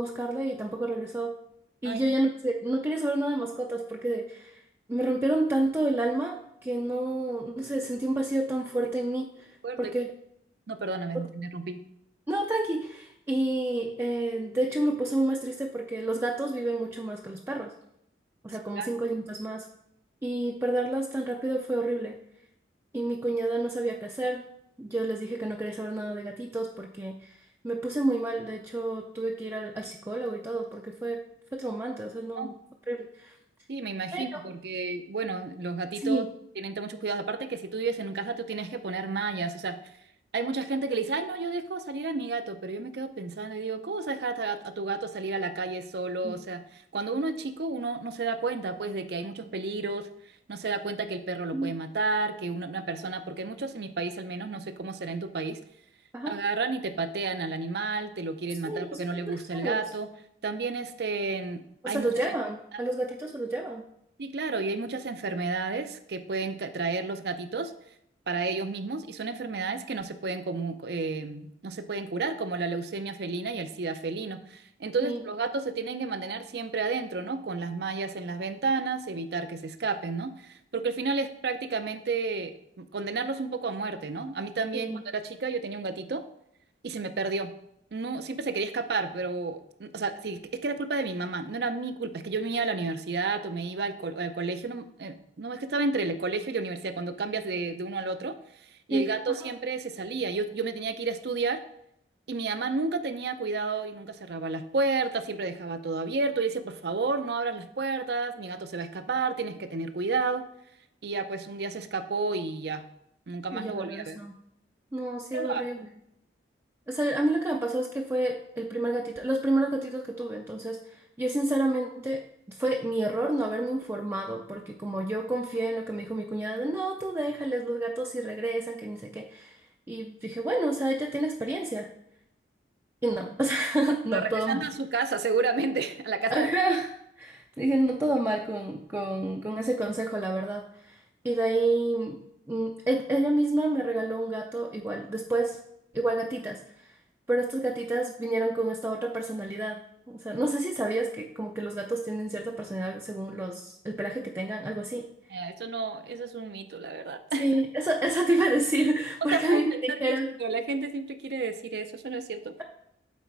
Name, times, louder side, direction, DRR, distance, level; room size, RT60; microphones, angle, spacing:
voice 1, 0.0-1.3 1.8-4.6 4.9-9.5 9.8-10.1 12.3-17.7 18.4-19.7 20.2-22.2 22.9-24.4 24.8-27.4 27.6-31.2 31.5-32.6 32.9-33.4 34.1-34.4 36.0-36.3 46.2-46.4 51.5-51.7 56.1-56.4 58.6-59.8 61.8-63.8 75.0-75.2 84.7-85.0 98.9-99.0 113.5-114.3 114.9-115.8 116.9-122.2 122.6-129.6 129.9-131.9 133.0-134.6 136.3-136.9 137.2-142.2 142.5-145.6 145.9-146.9 147.3-149.8 150.1-155.1 157.4-160.3, right 2 dB, 15° right, 1 dB, 0.4 m, -29 dB
voice 2, 10.7-11.8 18.7-18.9 32.4-32.5 33.7-36.2 36.6-39.8 40.3-50.1 50.5-55.6 56.3-60.1 60.4-62.1 64.2-67.7 68.3-86.2 86.8-87.5 87.9-98.3 98.9-101.6 102.3-110.4 111.0-112.9 113.3-114.2 115.3-115.6 134.1-136.5 155.3-157.5 159.2-159.8 160.1-162.5, right 4 dB, 60° right, 11 dB, 0.5 m, -31 dB
8.4 x 4.0 x 4.6 m, 0.76 s
head